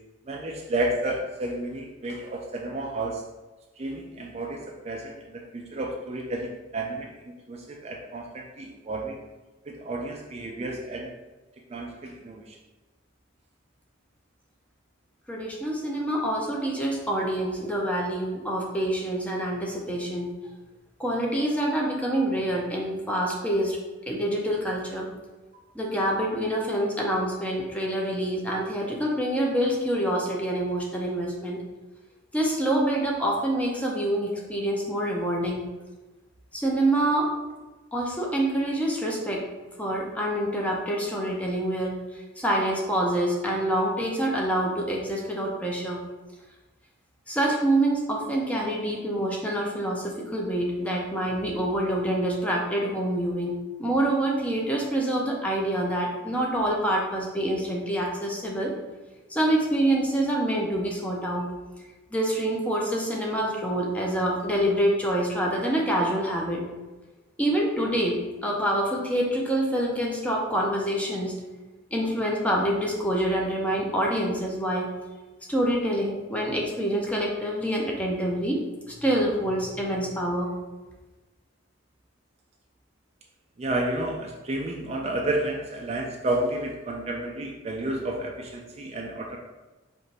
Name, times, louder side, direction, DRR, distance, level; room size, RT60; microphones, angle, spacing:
voice 1, 0.3-3.2 3.8-7.1 7.5-9.2 9.7-11.1 11.7-12.6 83.6-89.4, right 1 dB, 30° right, 1 dB, 0.4 m, -31 dB
voice 2, 15.3-20.3 21.0-23.8 24.1-25.1 25.7-31.6 32.3-35.6 36.5-37.3 37.9-39.4 39.8-41.9 42.4-46.0 47.3-58.7 59.3-61.4 62.1-66.6 67.4-68.2 68.4-71.3 71.9-74.9 75.5-78.6 79.0-80.5, right 1 dB, 5° left, -2 dB, 0.6 m, -26 dB
4.9 x 2.5 x 4.2 m, 1.2 s
head